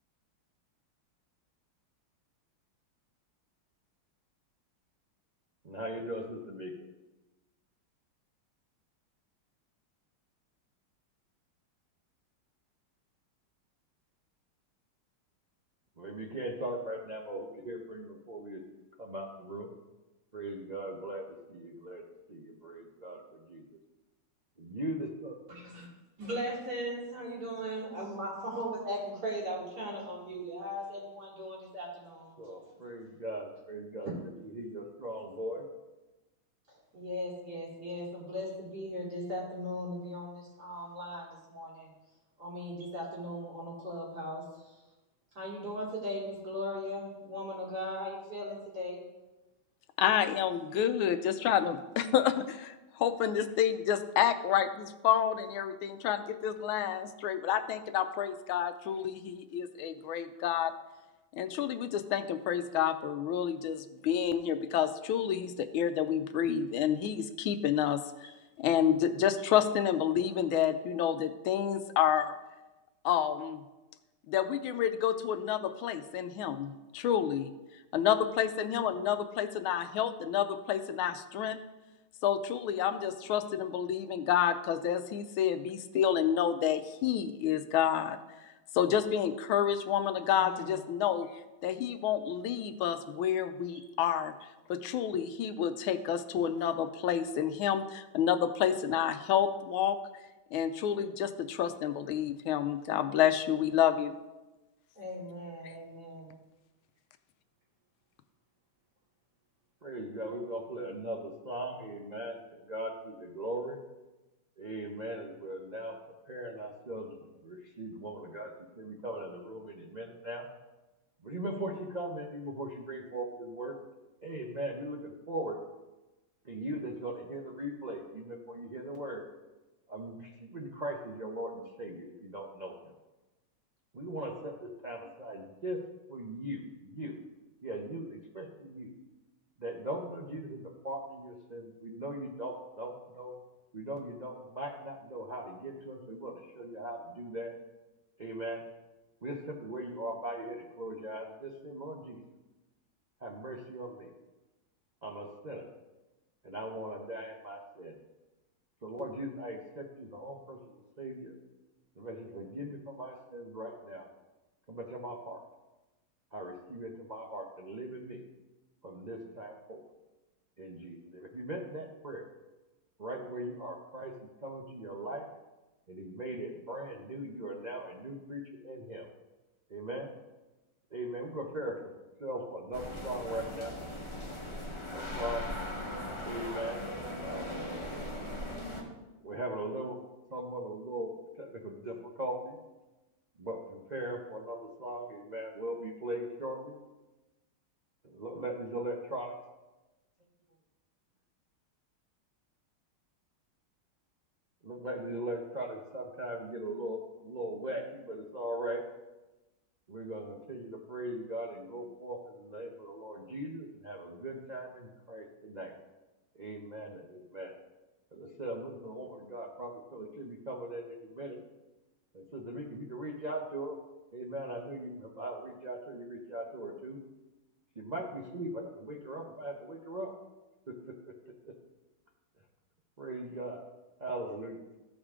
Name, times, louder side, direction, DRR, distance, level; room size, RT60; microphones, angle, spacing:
voice 1, 5.6-6.7 16.0-18.6 19.0-19.7 20.3-22.0 22.3-23.2 23.5-23.6 24.6-25.4 32.4-34.1 34.5-35.6 109.8-113.8 114.6-116.0 116.3-117.2 117.4-118.5 118.8-120.5 121.2-123.7 124.2-125.6 126.4-129.3 129.9-132.7 133.9-135.8 136.1-137.2 137.6-138.9 139.6-143.3 143.7-147.5 148.2-148.6 149.2-152.2 153.2-154.1 155.0-155.7 156.4-158.0 158.8-161.3 162.0-164.1 164.7-165.4 166.3-168.2 168.8-169.8 170.6-172.2 173.0-174.1 174.4-175.3 175.9-179.1 179.7-180.1 180.9-181.7 182.2-183.8 184.9-185.5 186.2-186.8 187.2-187.5 189.2-190.0 190.3-192.6 193.4-196.8 198.0-199.3 204.6-208.8 209.9-215.7 216.4-217.5 218.1-221.4 222.1-223.8 224.1-227.0 227.8-230.1 233.0-233.6 234.0-234.6, right 1 dB, 85° right, -1 dB, 0.3 m, -39 dB
voice 2, 25.5-25.9 26.2-32.3 34.0-34.1 36.9-41.9 42.4-44.8 45.3-49.0 90.3-90.8 104.9-106.4, equal, 50° right, -4 dB, 3.0 m, -38 dB
voice 3, 50.0-60.7 61.3-68.3 68.6-72.3 73.0-73.6 74.3-77.5 77.9-81.6 82.2-91.3 91.6-94.3 94.7-100.0 100.5-104.2 105.6-105.7, left 9 dB, 85° left, 10 dB, 1.4 m, -29 dB
sound 1, 182.7-188.8, left 1 dB, 20° left, 1.0 m, -39 dB
14.5 x 5.0 x 3.7 m, 1.1 s
omnidirectional pair, 2.2 m